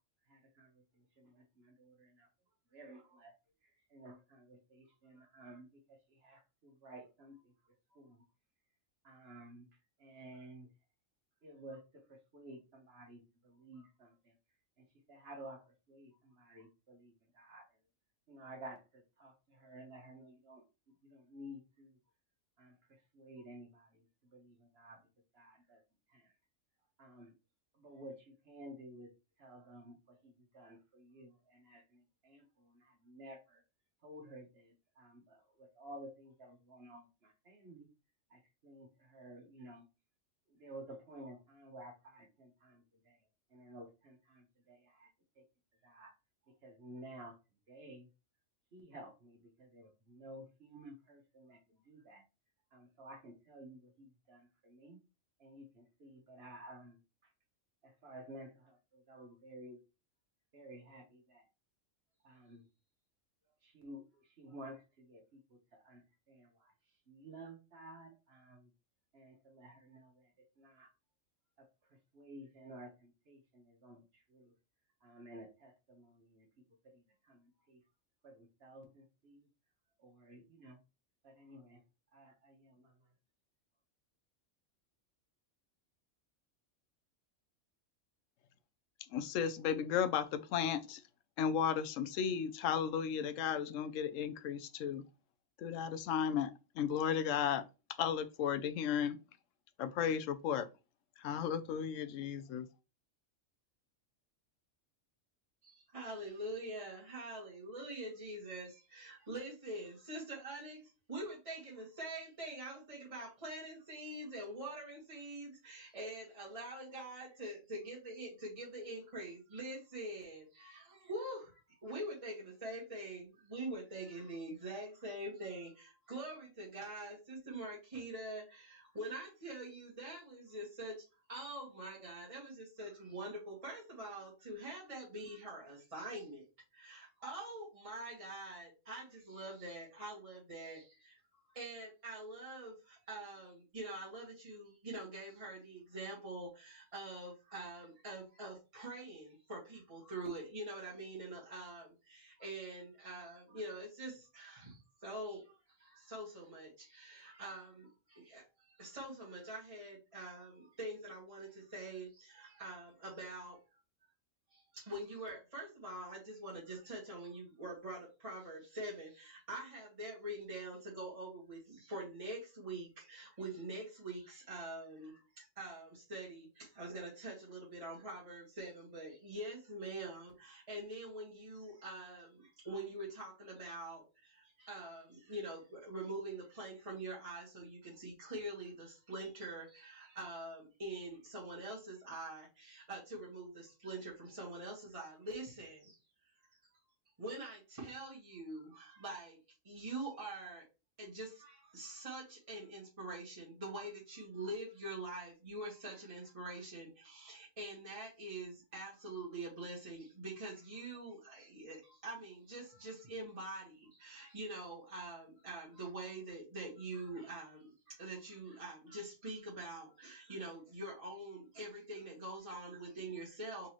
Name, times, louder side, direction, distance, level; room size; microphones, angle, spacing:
voice 1, 0.3-0.7 1.0-2.3 2.7-3.3 3.9-7.5 7.9-8.2 9.0-9.7 10.0-10.7 11.4-14.3 15.1-17.7 18.3-20.6 21.0-22.0 22.6-22.7 23.1-24.1 24.3-25.1 25.3-25.8 26.1-26.3 27.0-27.3 27.7-29.1 29.4-33.6 34.0-37.9 38.3-39.9 40.5-43.2 43.5-45.1 45.4-45.5 45.8-46.1 46.6-47.4 47.7-48.1 48.7-52.2 52.7-55.0 55.4-57.3 57.8-59.8 60.5-61.5 62.2-62.6 63.6-66.7 67.1-68.7 69.1-70.3 70.6-70.9 71.6-74.5 75.0-76.5 76.9-77.8 78.2-79.5 80.0-80.8 81.2-81.8 82.1-83.0, right 1 dB, 55° right, 1.5 m, -54 dB
voice 2, 89.1-91.0 91.4-95.0 95.6-97.7 98.0-99.2 99.8-100.7 101.2-102.7, left 8 dB, 85° left, 0.9 m, -34 dB
voice 3, 105.6-136.5 136.7-141.2 141.5-155.5 155.8-163.6 164.5-196.0 197.2-199.4 199.7-200.6 201.0-223.7, right 1 dB, 25° right, 1.6 m, -45 dB
4.0 x 3.8 x 3.0 m
omnidirectional pair, 1.3 m